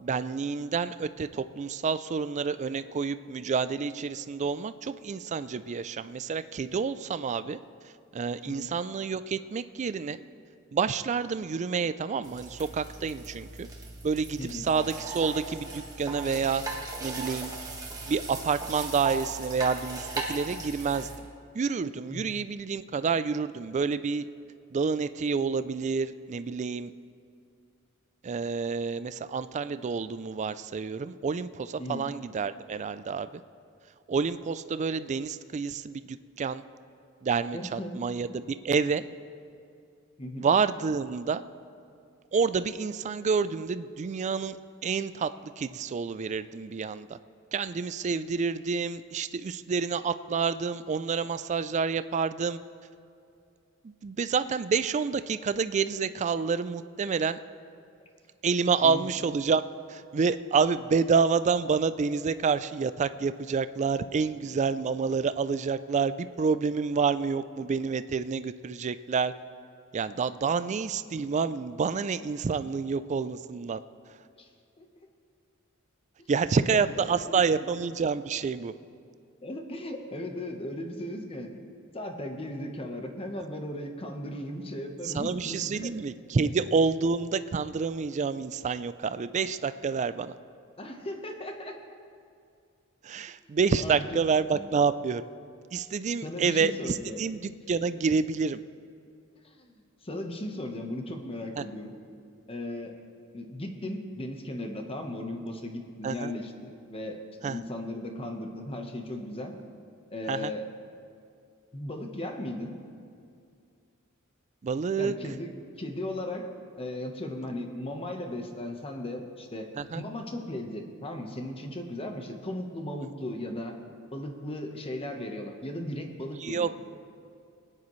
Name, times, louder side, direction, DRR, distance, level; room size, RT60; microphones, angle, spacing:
voice 1, 0.0-7.6 8.1-10.2 10.7-13.7 14.0-16.6 17.0-17.5 18.1-21.1 21.5-24.3 24.7-26.9 28.2-33.3 34.1-36.6 37.2-39.0 40.4-41.4 42.3-44.6 44.8-45.3 45.6-47.2 47.5-52.6 54.0-57.4 58.4-59.6 59.9-69.3 69.9-73.8 76.3-78.7 85.0-90.3 93.0-95.2 95.7-98.6 101.6-101.7 106.0-106.3 107.4-107.6 110.3-110.5 114.6-115.1 119.8-120.0 126.4-126.7, right 5 dB, 35° right, 13 dB, 0.3 m, -28 dB
sound 1, 12.2-21.2, right 3 dB, 15° right, 1.5 m, -38 dB
voice 2, 37.5-37.9 40.2-40.5 54.4-54.6 58.8-59.0 74.4-74.5 74.8-74.9 76.5-77.7 79.4-81.5 81.9-85.9 90.8-91.8 93.8-94.1 94.5-94.7 96.2-97.2 99.4-101.9 102.5-102.9 103.3-109.5 110.1-110.7 111.7-112.7 115.0-116.5 116.8-123.8 124.1-126.7, left 1 dB, 25° left, 4 dB, 1.1 m, -37 dB
21.5 x 9.8 x 3.1 m, 2.4 s
head